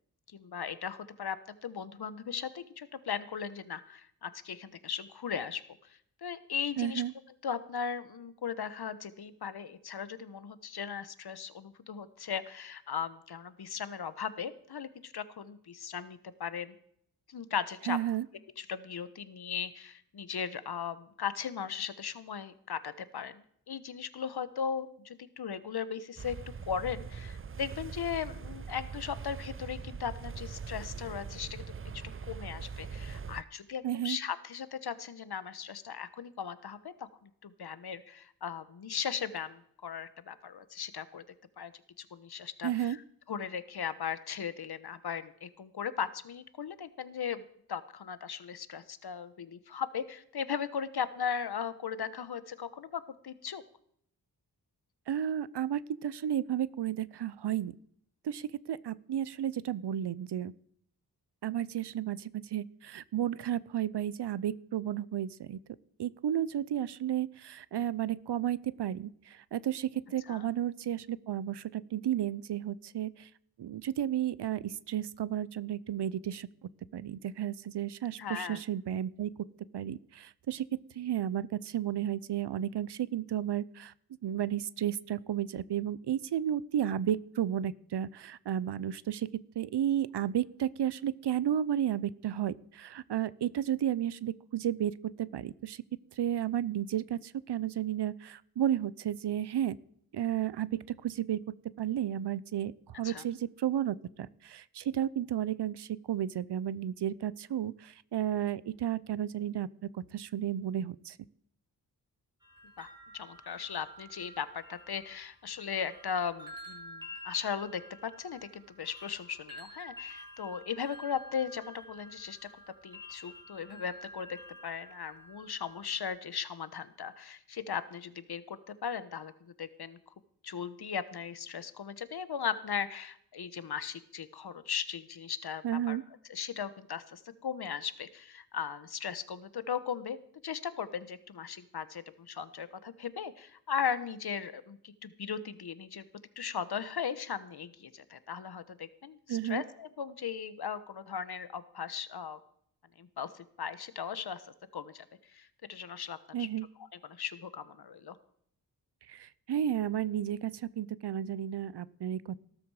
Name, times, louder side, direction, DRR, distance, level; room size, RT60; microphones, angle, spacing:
voice 1, 0.3-1.4 1.6-5.6 6.2-7.0 7.4-16.8 17.3-18.0 18.6-26.4 26.7-31.6 32.3-41.2 41.6-41.7 42.0-43.0 43.3-53.6 70.3-70.5 78.2-78.6 103.0-103.2 112.8-122.4 122.8-130.0 130.4-136.0 136.3-140.2 140.4-146.0 146.4-152.4 153.0-154.4 154.7-155.0 155.3-156.5 157.0-158.2, left 7 dB, 70° left, 14 dB, 1.1 m, -37 dB
voice 2, 6.8-7.1 17.9-18.3 33.8-34.2 42.6-43.0 55.1-57.7 58.2-60.5 61.4-65.6 66.0-73.3 73.6-79.5 79.7-83.9 84.2-95.8 96.1-99.8 100.1-111.2 135.6-136.0 149.3-149.6 156.3-156.7 159.1-162.4, right 10 dB, 80° right, 19 dB, 0.7 m, -33 dB
sound 1, 26.2-33.4, right 6 dB, 35° right, 0.6 m, -42 dB
sound 2, 112.4-126.0, left 1 dB, 10° right, 4.6 m, -50 dB
16.0 x 13.0 x 4.9 m, 0.66 s
wide cardioid pair, 75°, 40 cm